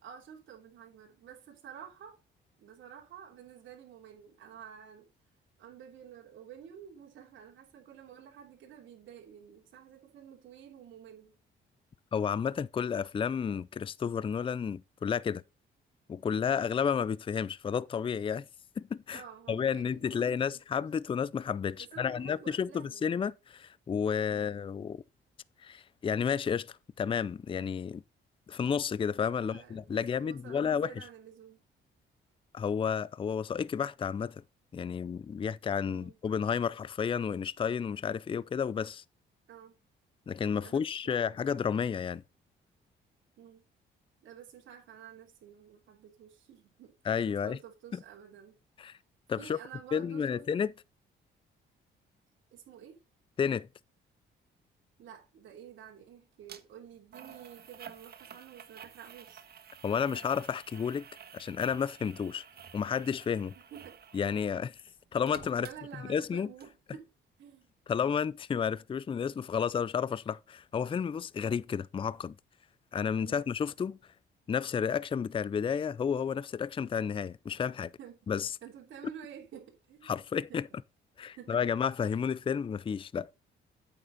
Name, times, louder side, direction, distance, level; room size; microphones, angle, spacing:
voice 1, 0.0-2.2 2.6-5.1 5.6-11.3 19.1-20.8 21.8-23.1 29.4-31.6 35.8-36.2 39.5-39.8 40.6-41.4 43.4-43.6 44.2-46.9 47.4-48.5 49.4-50.4 52.5-53.0 55.0-59.4 63.5-64.0 65.6-67.1 67.4-67.7 73.2-73.5 77.7-78.2 78.6-80.1 80.5-80.6 81.2-81.6, right 9 dB, 75° right, 3.1 m, -50 dB
voice 2, 12.1-15.4 16.1-18.4 18.8-19.2 19.5-25.0 25.6-28.0 28.5-30.9 32.5-34.4 34.7-39.0 40.3-42.2 47.1-47.6 47.9-48.0 48.8-49.0 49.3-49.6 49.9-50.7 53.4-53.7 59.8-61.0 61.3-62.4 62.7-63.5 64.1-64.7 65.1-65.7 66.1-66.5 67.9-72.3 72.9-74.0 74.5-77.9 78.3-78.5 80.1-80.7 81.2-83.3, left 7 dB, 25° left, 0.4 m, -31 dB
sound 1, 56.5-56.6 57.1-64.6 64.9-66.3 66.6-66.7, right 7 dB, 55° right, 1.4 m, -51 dB
8.9 x 6.9 x 4.0 m
cardioid pair, 90°, 20 cm